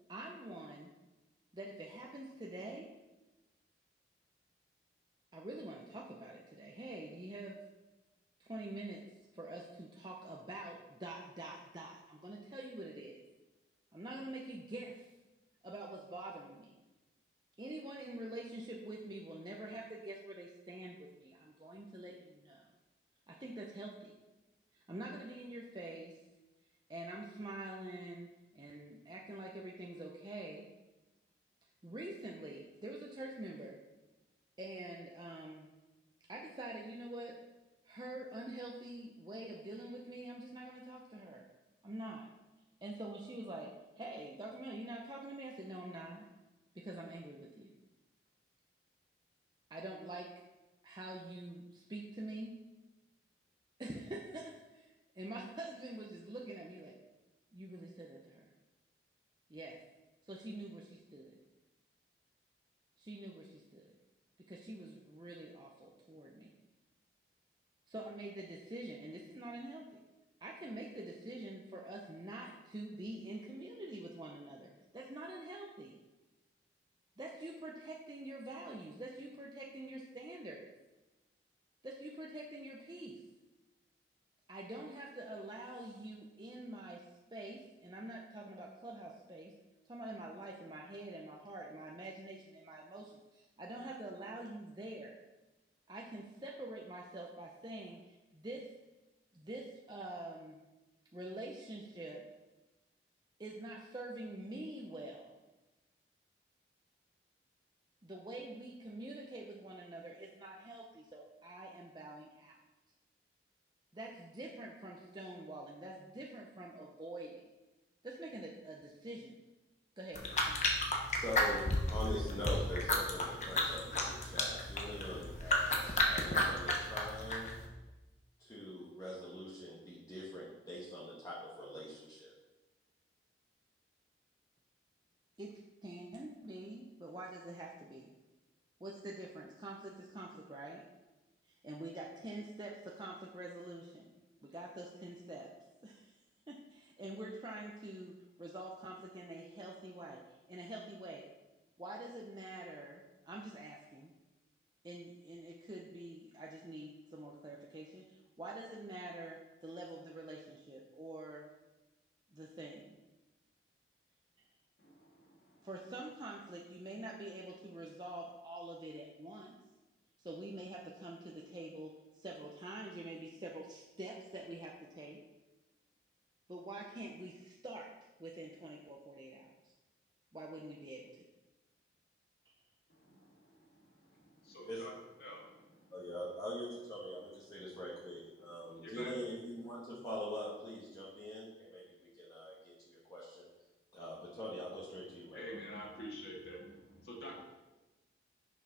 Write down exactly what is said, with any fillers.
I'm one that if it happens today, I really want to talk about it today. Hey, do you have twenty minutes for us to talk about dot, dot, dot? I'm going to tell you what it is. I'm not going to make you guess about what's bothering me. Anyone in relationship with me will never have to guess where they stand with me. I'm going to let you know. I think that's healthy. I'm not going to be in your face and I'm smiling and acting like everything's okay. Recently, there was a church member and um, I decided, you know what? Her unhealthy way of dealing with me, I'm just not going to talk to her. I'm not. And so when she was like, hey, Doctor Miller, you're not talking to me? I said, no, I'm not, because I'm angry with you. I don't like how you speak to me. And my husband was just looking at me like, you really said that to her? Yes. So she knew where she stood. She knew where she stood because she was really awful toward me. So I made the decision, and this is not unhealthy. I can make the decision for us not to be in community with one another. That's not unhealthy. That's you protecting your values. That's you protecting your standards. That's you protecting your peace. I don't have to allow you in my space, and I'm not talking about clubhouse space. I'm talking about in my life, in my head, in my heart, in my imagination, in my emotions. I don't have to allow you there. I can separate myself by saying this, this um, relationship is not serving me well. The way we communicate with one another is not healthy, so I am bowing out. That's different from stonewalling. That's different from avoiding. That's making a, a decision. Go ahead. So, on this note, there's something that comes up that Julian asked, time to resolution be different based on the type of relationship? It can be, but why does it have to be? What's the difference? Conflict is conflict, right? And we got ten steps to conflict resolution. We got those ten steps. And we're trying to resolve conflict in a healthy way. In a healthy way. Why does it matter? I'm just asking. And, and it could be, I just need some more clarification. Why does it matter the level of the relationship or the thing? For some conflict, you may not be able to resolve all of it at once. So we may have to come to the table several times. There may be several steps that we have to take. But why can't we start within twenty-four, forty-eight hours? Why wouldn't we be able to? So, no. Oh, yeah, I'll, I'll get you, Tony. I'm going to just say this right quick. Um, Julian, if you want to follow up, please jump in and maybe we can uh, get to your question. Uh, but, Tony, I'll go straight to you. Right hey, man, I appreciate that. So, Doctor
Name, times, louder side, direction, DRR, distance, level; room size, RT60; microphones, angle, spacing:
voice 1, 0.1-0.9 1.5-2.9 5.3-7.6 8.4-9.0 9.3-13.2 13.9-15.1 15.6-16.7 17.6-22.6 23.3-24.1 24.7-26.2 26.9-28.3 28.5-30.7 31.8-33.8 34.6-35.7 36.3-37.4 37.8-41.4 41.8-42.3 42.8-46.3 46.7-47.7 49.7-50.3 50.8-52.6 53.8-57.0 57.5-58.4 59.5-59.8 60.2-61.3 63.0-64.0 64.5-66.5 67.9-70.0 70.4-76.0 77.2-80.6 81.8-83.2 84.5-87.0 87.3-89.5 89.9-95.2 95.9-98.6 99.3-100.6 101.1-102.2 103.4-105.3 108.0-112.6 113.9-117.4 118.0-119.3 120.0-120.6 135.4-135.5 135.8-138.1 138.8-140.8 141.5-144.1 144.4-145.5 145.8-146.2 146.5-151.2 151.8-154.1 154.8-161.4 162.3-163.0 165.6-169.6 170.2-175.2 176.5-177.9 178.2-179.7 180.3-181.2, right 1 dB, 25° right, -1 dB, 0.6 m, -47 dB
sound 1, 120.1-127.7, left 1 dB, 40° left, 1.2 m, -34 dB
voice 2, 120.8-127.5 128.4-132.3 184.6-184.9 185.9-193.5 193.9-195.6, equal, 20° left, -7 dB, 1.5 m, -44 dB
voice 3, 164.8-165.7 182.9-184.9 185.2-185.9 188.6-189.1 195.1-197.4, equal, 65° left, -2 dB, 2.1 m, -50 dB
6.9 x 6.2 x 5.5 m, 1.1 s
head